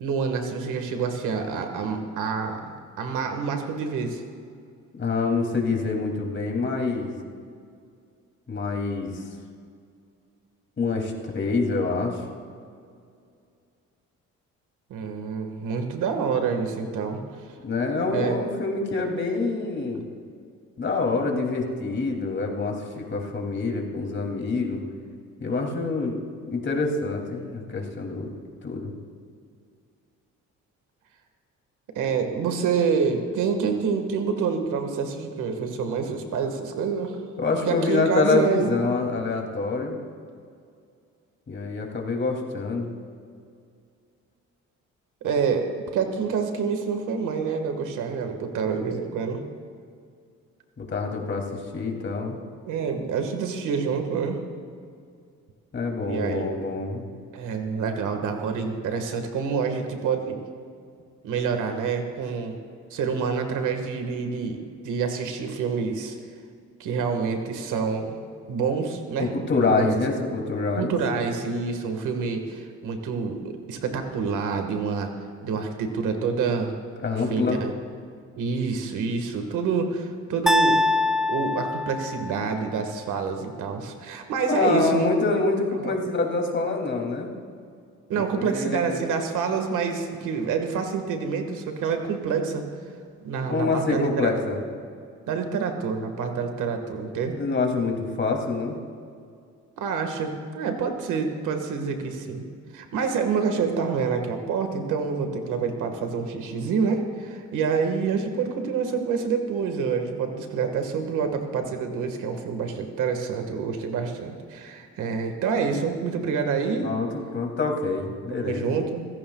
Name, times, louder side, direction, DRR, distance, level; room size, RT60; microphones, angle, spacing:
voice 1, 0.0-2.7 3.0-4.2 14.9-17.2 18.1-18.4 32.0-37.2 37.7-38.7 45.2-49.4 52.6-54.4 56.0-56.5 57.3-60.4 61.2-62.6 62.9-66.2 66.8-68.2 68.5-69.3 69.8-69.9 70.8-75.1 75.4-76.7 77.3-77.7 78.4-80.8 81.3-85.1 85.8-86.0 88.1-92.7 93.2-94.5 95.3-97.4 99.8-102.5 102.7-116.9 118.4-119.1, right 5 dB, 85° right, 5 dB, 1.7 m, -27 dB
voice 2, 4.9-7.1 8.5-9.3 10.8-12.2 17.6-20.0 20.8-24.8 25.4-26.2 26.5-28.3 28.6-28.9 37.4-40.0 41.5-42.9 50.8-52.4 55.7-57.0 69.2-70.9 77.0-77.6 84.5-87.3 88.1-89.1 93.5-94.6 97.4-98.8 116.8-118.8, left 3 dB, 40° left, 1 dB, 2.8 m, -26 dB
sound 1, 80.5-82.6, left 2 dB, ahead, 0.5 m, -23 dB
25.0 x 15.5 x 2.4 m, 2.3 s
cardioid pair, 90°, 30 cm